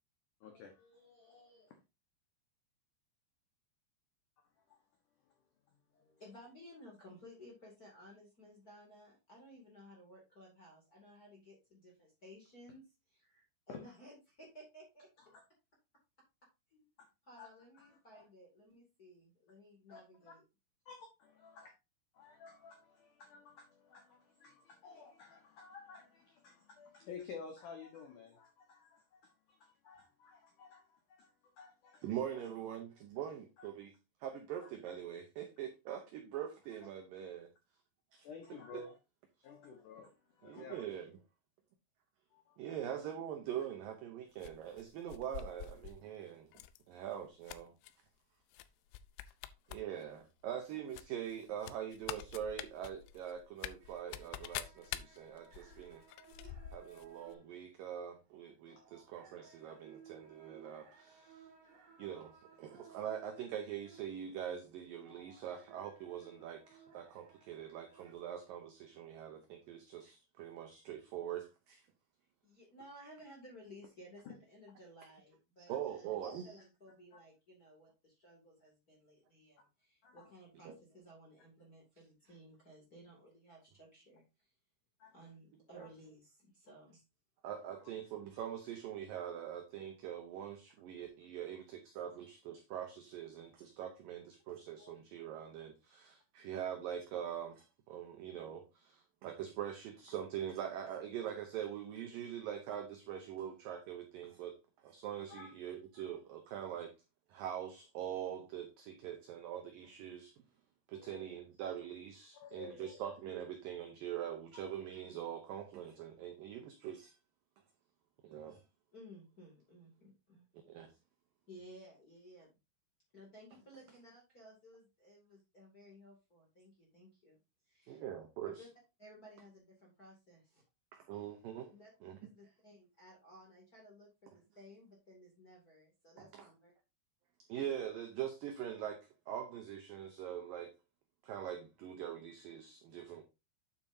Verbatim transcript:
Okay. If I'm being a completely percent honest, Miss Donna, I don't even know how to work Clubhouse. I know how to get to different stations, and that's it. Hold on, let me find it. Let me see. Let me navigate. Hey, Chaos, how you doing, man? Good morning, everyone. Good morning, Kobe. Happy birthday, by the way. Happy birthday, my man. Thank you, bro. Thank you, bro. Yeah. yeah. Yeah, how's everyone doing? Happy weekend. It's been a while. I, I've been here in the house, you know. Yeah. I see Miss K. Uh, how you doing? Sorry, I I couldn't reply uh, the last message saying I've just been having a long week uh, with, with this conferences I've been attending, and uh, you know, and I, I think I hear you say you guys did your release. I, I hope it wasn't like that complicated. Like from the last conversation we had, I think it was just pretty much straightforward. Yeah, no, I haven't had the release yet. It's at the end of July. But oh, um, oh. I was telling Kobe, like, you know, what the struggles has been lately and what kind of processes I want to implement for the team because they don't really have structure on a release. So I, I think from the conversation we had, I think uh, once we you're able to establish those processes and just document this process on Jira, and then if you have like um, um you know, like a spreadsheet or something, like I, again, like I said, we, we usually like have this spreadsheet where we track everything, but as long as you, you're able to uh, kind of like house all the tickets and all the issues pertaining to that release and just document everything on Jira, whichever means or Confluence, and, and, and you'll be straight. You know. Mm-hmm, mm-hmm. Yeah. Yeah, yeah, yeah. No, thank you for looking up, Kels. It was it was uh, very helpful. Thank you, thank you. Yeah, of course. Everybody has a different process. Mm-hmm. Nothing mm-hmm. is the same at all, and I try to look for the same, but then it's never. So that's what I'm learning. Yeah, they're just different. Like organizations, uh, like kind of like do their releases different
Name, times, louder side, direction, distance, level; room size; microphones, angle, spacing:
voice 1, 0.4-1.7 4.7-4.8 5.9-6.2 13.7-13.8 17.4-17.5 18.1-18.2 19.9-20.3 20.9-21.7 22.1-32.0 32.3-32.5 33.6-33.7 34.6-34.7 38.2-39.0 39.4-40.9 42.3-42.6 56.4-56.5 58.7-58.9 74.3-74.4 77.1-77.2 80.0-80.3 85.0-85.1 85.8-85.9 94.8-94.9 105.3-105.5 110.9-111.3 112.3-113.0, left 5 dB, 65° left, 2.1 m, -53 dB
voice 2, 6.2-15.1 16.7-16.8 17.2-20.4 72.4-84.5 85.1-87.0 91.5-91.6 118.9-120.4 121.5-122.5 123.1-128.0 128.6-128.7 129.0-130.6 131.7-131.9 132.2-136.7, equal, 30° left, 2.0 m, -57 dB
voice 3, 32.0-33.9 34.2-37.5 38.1-38.3 38.7-38.8 40.4-41.1 42.6-46.5 46.9-47.8 49.7-56.0 56.7-61.5 62.0-71.8 75.7-76.6 80.7-80.8 85.8-85.9 87.4-104.5 104.8-106.9 107.3-110.3 110.9-117.1 118.2-118.6 120.7-120.9 127.9-128.6 130.9-131.7 132.0-132.2 136.2-136.4 137.5-140.7 141.2-143.2, right 10 dB, 80° right, 2.0 m, -43 dB
sound 1, 44.4-46.0 46.5-46.8 47.1-47.9 48.5-48.7 48.9-49.8 50.1-50.2 50.9-57.1 57.3-57.4, left 13 dB, 85° left, 2.9 m, -46 dB
Street Ambience muezzin, 53.8-64.4 64.7-68.1, right 5 dB, 50° right, 3.5 m, -61 dB
9.0 x 7.2 x 2.7 m
omnidirectional pair, 5.2 m